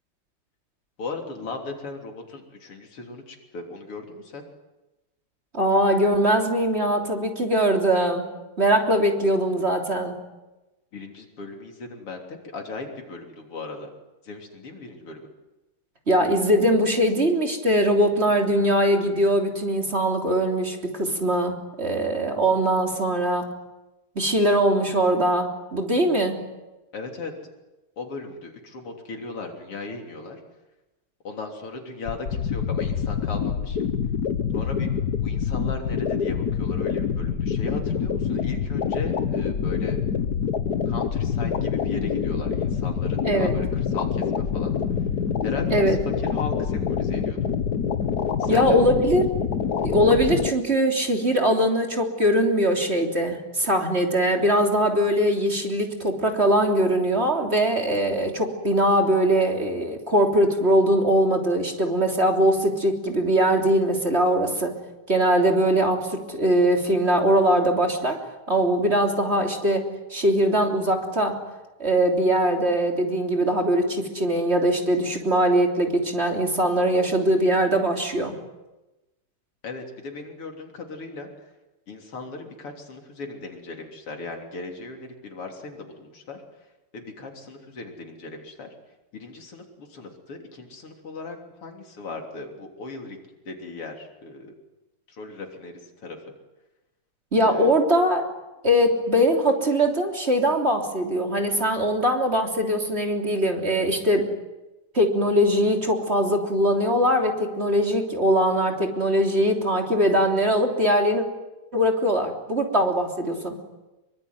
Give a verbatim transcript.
Bu arada Love, Death and Robot'un üçüncü sezonu çıktı. Onu gördün mü sen? Aa, görmez miyim ya? Tabii ki gördüm. Merakla bekliyordum zaten. Birinci bölümü izledim ben de. Bir acayip bir bölümdü bu arada. İzlemiştin değil mi birinci bölümü? Ya izledim, bu şey değil mi, işte robotlar dünyaya gidiyor, bütün insanlık ölmüş bir kısmı. Ee, ondan sonra bir şeyler olmuş orada. Bu değil mi? Evet, evet. O bölümdü. Üç robot geliyorlar, dünyaya iniyorlar. Ondan sonra dünyada kimse yok ama insan kalmamış. Sonra bir bu insanlar nerede diye bakıyorlar, öyle bir bölümdü. Şeyi hatırlıyor musun? İlk önce e, böyle countryside gibi bir yere gidiyorlar insanların. Daha böyle Evet, kırsal kesme falan. Herhalde orası evet. fakir halkı sembolize ediyordu. Ya Sence? olabilir. Olabilir, çünkü şehir alanı çok görünmüyor şeyde, sahnede. Biraz daha böyle yeşillik, toprak alan görünüyor ve e, çok bina, böyle e, corporate world'un olmadığı, işte bu mesela Wall Street gibi bir yer değil mesela orası. Genelde böyle absürt e, filmler oralarda başlar. Ama bu biraz daha işte şehirden uzakta e, bir yerde, dediğin gibi daha böyle çiftçinin ya da işte düşük maliyetle geçinen insanların yaşadığı bir yerde başlıyor. Evet, bir de benim gördüğüm kadarıyla insanları birkaç sınıf üzerinden incelemişler. Yani geleceğe yönelik bir varsayımda bulunmuşlar ve birkaç sınıf üzerinden incelemişler. Birinci sınıf bu sınıftı. İkinci sınıf olarak hangisi vardı? Bu oil rig dediği yer, e, petrol rafinerisi tarafı. Ya E, orada e, benim hatırladığım şeyden bahsediyor. Hani sen ondan mı bahsediyorsun, emin değilim. E, işte teknolojiyi çok fazla kullanıyorlar ve teknolojik olanlar teknolojiyi takip edenleri alıp diğerlerini bırakıyorlar. Bu gruptan mı bahsediyorsun?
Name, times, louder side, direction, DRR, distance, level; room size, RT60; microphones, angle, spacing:
voice 1, 1.0-4.4 10.9-13.9 14.2-15.3 26.9-27.3 28.0-30.4 31.2-33.8 34.5-40.0 40.9-43.7 43.9-44.7 45.4-47.4 48.4-48.8 79.6-81.5 81.9-86.4 86.9-88.7 89.1-93.2 93.5-94.6 95.1-96.2 97.4-97.7, left 3 dB, 85° left, 3 dB, 4.3 m, -37 dB
voice 2, 5.5-8.3 8.6-10.2 16.1-23.5 24.2-26.4 43.2-43.5 45.7-46.0 48.5-49.3 49.8-64.7 65.1-68.2 68.5-71.4 71.8-78.3 97.3-98.3 98.6-104.3 104.9-111.2 111.7-113.6, equal, 25° right, 2 dB, 3.6 m, -21 dB
sound 1, 32.1-50.5, left 7 dB, 50° left, 1.6 m, -26 dB
26.0 x 23.5 x 9.5 m, 1.0 s
omnidirectional pair, 2.4 m